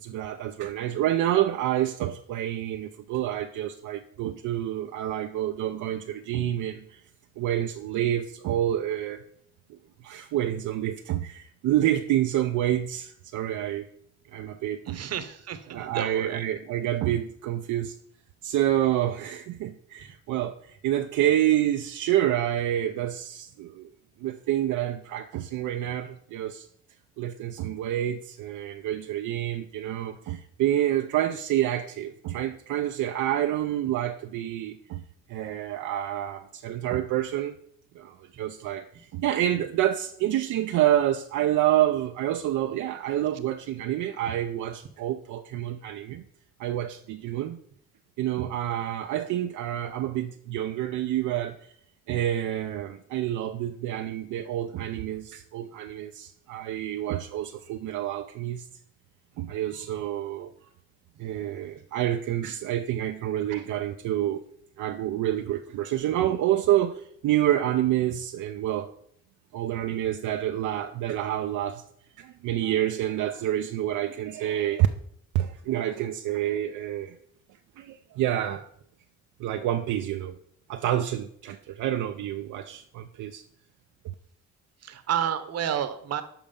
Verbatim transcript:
That's that, that's very nice. Right now, I stopped playing football. I just like go to I like go don't going to the gym and waiting some lifts, all uh, waiting some lift, lifting some weights. Sorry, I I'm a bit I Don't worry. I, I got a bit confused. So, well, in that case, sure, I that's the thing that I'm practicing right now. Just lifting some weights and going to the gym. You know, being trying to stay active. Trying trying to stay. I don't like to be uh, a sedentary person. You know, just like yeah, and that's interesting because I love. I also love. Yeah, I love watching anime. I watch all Pokemon anime. I watch Digimon. You know, uh, I think uh, I'm a bit younger than you, but um I love the, the anime, the old animes, old animes. I watch also Full Metal Alchemist. I also, uh, I can, I think I can really got into a g- really great conversation. Oh, also newer animes and well, older animes that la- that have last many years, and that's the reason what I can say. That I can say, uh, yeah, like One Piece. You know, a thousand chapters. I don't know if you watch One Piece. Uh, well, my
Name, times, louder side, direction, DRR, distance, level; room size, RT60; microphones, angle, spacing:
voice 1, 0.0-7.0 7.4-9.2 9.7-13.9 14.3-15.0 15.7-18.0 18.4-23.9 24.2-26.7 27.2-35.0 35.3-37.5 37.9-46.2 46.6-47.6 48.2-51.7 52.1-58.7 59.4-60.5 61.2-64.4 64.8-68.9 69.5-71.8 72.2-74.9 75.3-77.2 77.8-78.7 79.4-80.4 80.7-83.4, right 12 dB, 80° right, 6 dB, 0.5 m, -28 dB
voice 2, 14.8-16.4 63.5-63.6 84.8-86.2, right 9 dB, 55° right, 11 dB, 0.9 m, -31 dB
7.2 x 5.0 x 5.2 m, 0.68 s
cardioid pair, 90°, 30 cm